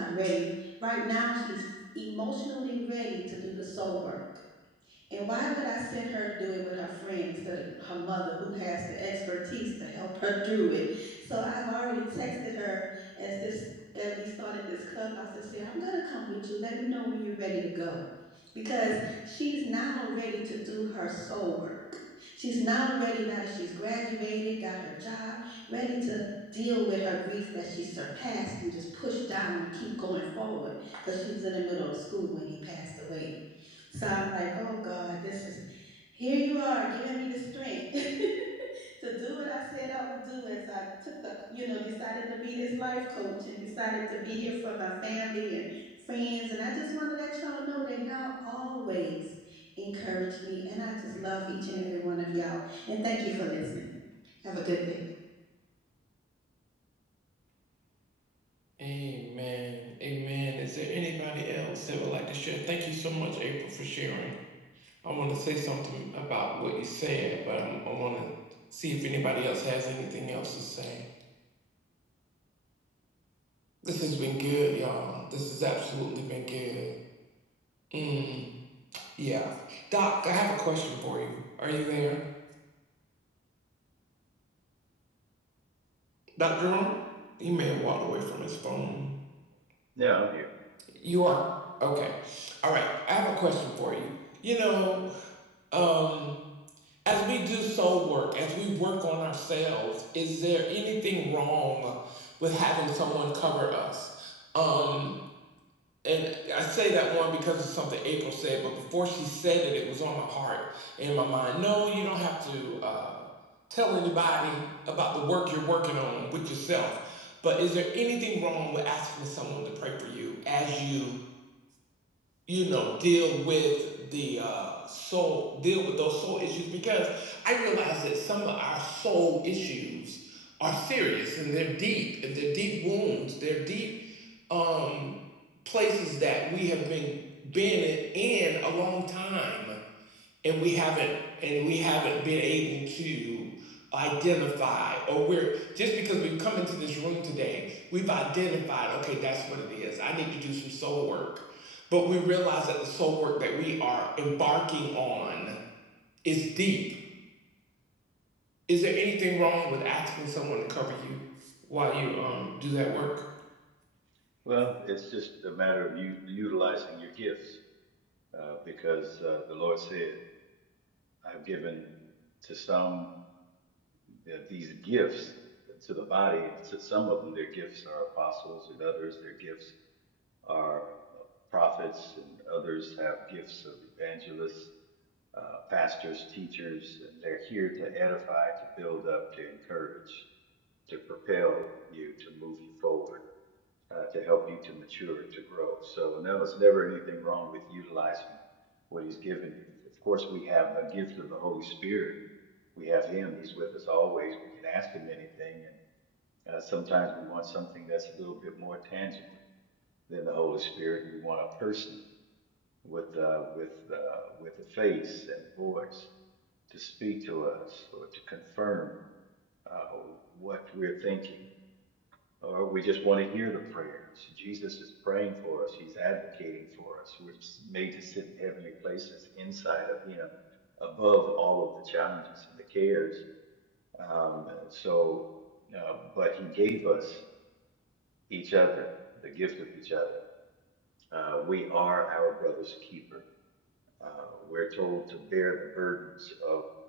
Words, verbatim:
not ready. Right now, she's emotionally ready to do the soul work. And why would I send her to do it with her friend instead of her mother, who has the expertise to help her do it? So I've already texted her as this as we started this clubhouse to say, I'm going to come with you. Let me know when you're ready to go. Because she's now ready to do her soul work. She's now ready, now that she's graduated, got her job, ready to deal with her grief that she surpassed and just push down and keep going forward, because she was in the middle of school when he passed away. So I'm like, oh God, this is, here you are, giving me the strength to do what I said I would do as I took the, you know, decided to be this life coach and decided to be here for my family and friends. And I just want to let y'all know that y'all always encourage me, and I just love each and every one of y'all. And thank you for listening. Have a good day. Amen. Amen. Is there anybody else that would like to share? Thank you so much, April, for sharing. I want to say something about what you said, but I want to see if anybody else has anything else to say. This has been good, y'all. This has absolutely been good. Mm. Yeah. Doc, I have a question for you. Are you there? Doctor Jerome? He may have walked away from his phone. Yeah, I'm here. You are? Okay. All right. I have a question for you. You know, um, as we do soul work, as we work on ourselves, is there anything wrong with having someone cover us? Um, and I say that one because of something April said, but before she said it, it was on my heart and my mind. No, you don't have to uh, tell anybody about the work you're working on with yourself. But is there anything wrong with asking someone to pray for you as you, you know, deal with the uh, soul, deal with those soul issues? Because I realize that some of our soul issues are serious and they're deep, and they're deep wounds. They're deep um, places that we have been been in a long time, and we haven't and we haven't been able to identify, or we're just because we've come into this room today, we've identified, okay, that's what it is. I need to do some soul work. But we realize that the soul work that we are embarking on is deep. Is there anything wrong with asking someone to cover you while you um, do that work? Well, it's just a matter of you utilizing your gifts, uh, because uh, the Lord said, I've given to some uh, these gifts to the body. To some of them, their gifts are apostles, and others, their gifts are prophets, and others have gifts of evangelists, uh, pastors, teachers, and they're here to edify, to build up, to encourage, to propel you, to move you forward, uh, to help you to mature, to grow. So no, it's never anything wrong with utilizing what He's given you. Of course, we have a gift of the Holy Spirit. We have Him. He's with us always. We can ask Him anything, and uh, sometimes we want something that's a little bit more tangible than the Holy Spirit. We want a person with uh, with uh, with a face and voice to speak to us, or to confirm uh, what we're thinking, or we just want to hear the prayers. Jesus is praying for us. He's advocating for us. We're made to sit in heavenly places inside of Him, above all of the challenges and the cares. Um, so, uh, but He gave us each other, the gift of each other. Uh, we are our brother's keeper. Uh, we're told to bear the burdens of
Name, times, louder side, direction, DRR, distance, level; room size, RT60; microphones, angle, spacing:
voice 1, 0.0-1.6 1.9-4.2 4.9-13.6 13.9-18.0 18.5-21.7 22.2-26.2 26.5-33.3 33.6-38.3 38.7-40.9 41.2-45.8 46.1-49.2 49.5-53.9 54.4-55.0, right 1 dB, 30° right, -8 dB, 3.7 m, -34 dB
voice 2, 58.8-64.4 65.0-68.3 68.7-71.0 73.8-77.0 77.9-78.5 78.9-82.2 86.4-87.0 87.4-89.2 91.0-91.4 91.8-94.1 94.4-95.3 95.7-96.4 97.0-105.1 106.0-113.3 113.7-121.2 122.5-135.1 135.7-137.2 137.4-139.8 140.4-141.1 141.4-155.6 156.2-156.8 158.7-161.2 161.7-163.1, right 2 dB, 45° right, 1 dB, 1.5 m, -30 dB
voice 3, 90.0-90.5 164.5-167.6 168.3-170.2 171.2-171.9 172.4-173.1 174.1-175.3 175.9-179.7 180.4-181.2 181.5-184.7 185.3-190.2 190.9-193.2 193.9-198.4 198.9-199.7 200.0-202.1 202.8-205.7 206.5-209.2 210.1-212.0 212.8-216.1 216.7-218.9 219.7-221.4 222.4-230.3 230.8-233.2 233.9-235.2 235.7-237.2 238.3-238.9 239.2-240.2 241.1-243.2 244.0-246.6, right 4 dB, 90° right, 10 dB, 0.6 m, -32 dB
10.5 x 8.7 x 3.6 m, 1.2 s
head